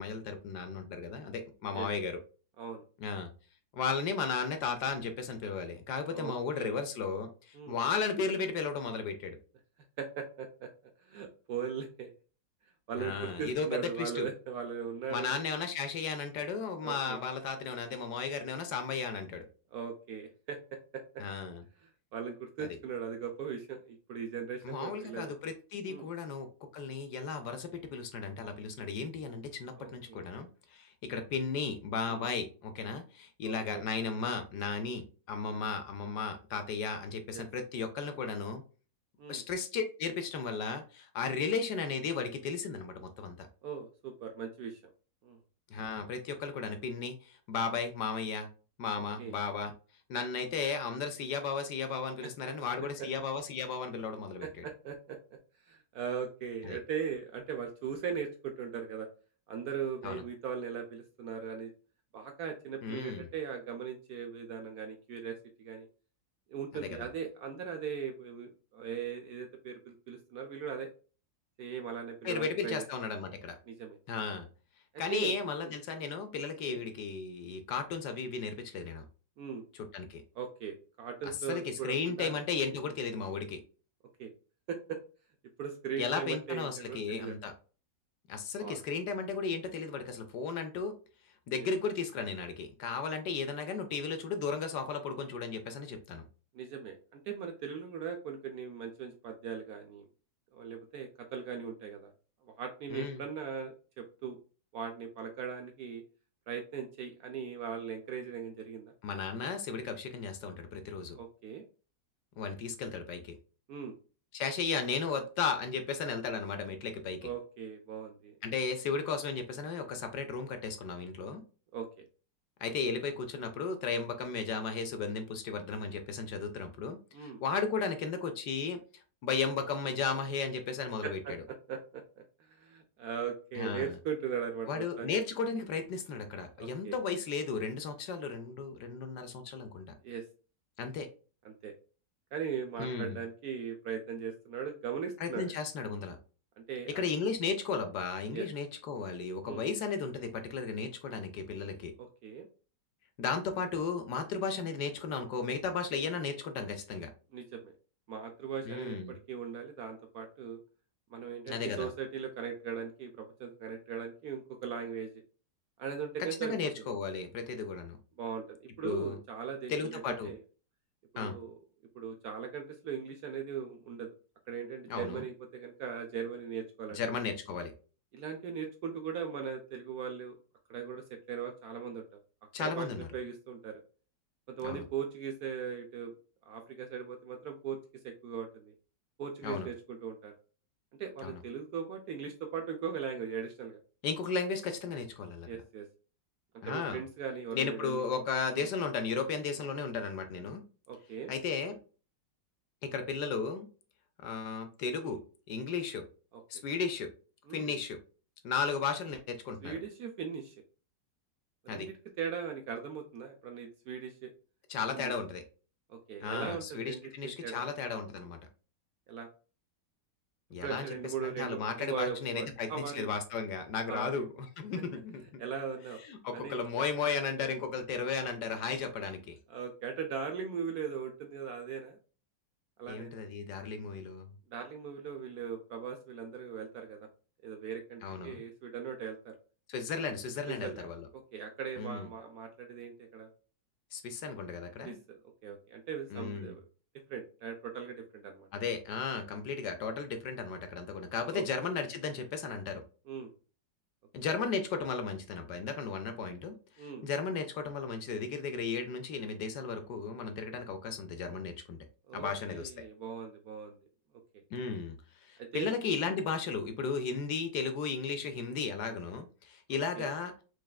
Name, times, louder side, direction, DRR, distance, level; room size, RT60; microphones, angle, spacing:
voice 1, 0.0-2.2 3.0-3.3 3.7-9.4 13.0-14.3 15.1-19.4 21.2-21.6 22.6-22.7 24.6-38.6 39.3-43.5 45.7-48.5 48.8-49.7 50.1-54.6 56.6-56.8 60.0-60.2 62.8-63.3 66.8-67.0 72.2-73.6 74.1-74.5 75.0-79.0 79.9-80.2 81.5-83.6 86.0-87.5 88.3-90.9 91.5-96.3 102.9-103.2 109.0-111.2 112.4-113.3 114.3-117.3 118.4-121.4 122.6-131.2 133.6-133.9 134.7-139.9 140.8-141.1 142.8-143.2 145.2-146.2 146.9-151.9 153.2-157.1 158.6-159.1 161.5-161.9 166.4-168.0 168.8-169.2 169.7-170.3 171.2-171.4 174.9-175.2 176.9-177.7 182.5-183.1 184.6-184.8 189.4-189.7 191.2-191.4 194.0-195.5 196.6-197.0 197.5-200.6 201.3-201.8 202.8-203.7 204.2-205.2 205.5-206.0 206.5-207.1 207.5-208.0 208.4-209.8 211.7-211.9 214.7-215.4 216.2-218.4 220.5-225.4 226.0-229.4 232.9-234.3 238.0-238.4 239.7-241.1 241.8-242.1 243.9-245.0 246.1-246.5 248.5-252.8 254.1-261.8 262.1-262.8 264.5-265.0 265.2-270.3, left 5 dB, 75° left, 7 dB, 1.1 m, -35 dB
voice 2, 10.0-10.7 11.1-12.1 12.9-15.4 16.8-17.2 19.7-20.6 20.9-21.0 21.8-25.4 25.9-26.1 29.8-30.2 32.1-32.2 33.4-33.8 37.3-37.4 39.2-39.4 43.6-44.8 45.2-45.4 49.2-49.4 53.0-53.1 54.6-55.2 55.7-59.1 59.5-61.7 62.1-65.9 66.5-70.9 71.6-72.8 73.7-74.0 75.1-75.3 75.6-75.7 76.7-76.8 79.4-79.6 80.3-82.4 84.2-84.3 84.7-85.0 85.6-87.4 88.6-88.8 96.5-100.0 100.5-102.1 102.4-104.4 104.7-106.0 106.5-108.9 111.2-111.6 113.7-113.9 117.2-118.4 121.7-121.9 127.1-127.4 131.0-131.3 131.7-132.0 132.4-135.1 136.6-136.9 140.0-140.2 141.4-141.8 142.3-145.4 146.6-147.0 148.3-148.5 149.4-149.7 152.0-152.5 157.3-157.7 158.1-160.6 161.1-165.1 165.8-166.9 168.2-170.0 170.2-170.4 171.1-171.6 171.9-174.1 174.5-177.0 178.1-180.3 180.7-182.0 182.6-183.8 184.5-186.1 186.5-187.8 188.0-188.7 189.2-190.3 191.0-193.8 195.5-195.9 196.7-198.1 198.5-198.7 200.9-201.3 205.0-205.2 206.3-206.6 207.5-207.7 209.6-210.5 211.6-214.3 214.9-215.1 215.9-217.7 219.1-219.3 220.6-223.1 223.9-224.2 225.4-226.0 226.3-226.7 229.5-232.0 232.8-233.2 234.5-237.1 237.4-239.3 240.5-240.9 241.1-243.3 244.8-245.2 245.4-246.7 247.1-248.5 251.3-251.4 253.1-253.3 256.8-257.1 262.1-263.8 264.3-264.4 265.4-265.7 266.0-266.2 269.7-270.1, right 7 dB, 70° right, 4 dB, 0.9 m, -39 dB
4.7 x 3.2 x 2.2 m, 0.36 s
omnidirectional pair, 2.0 m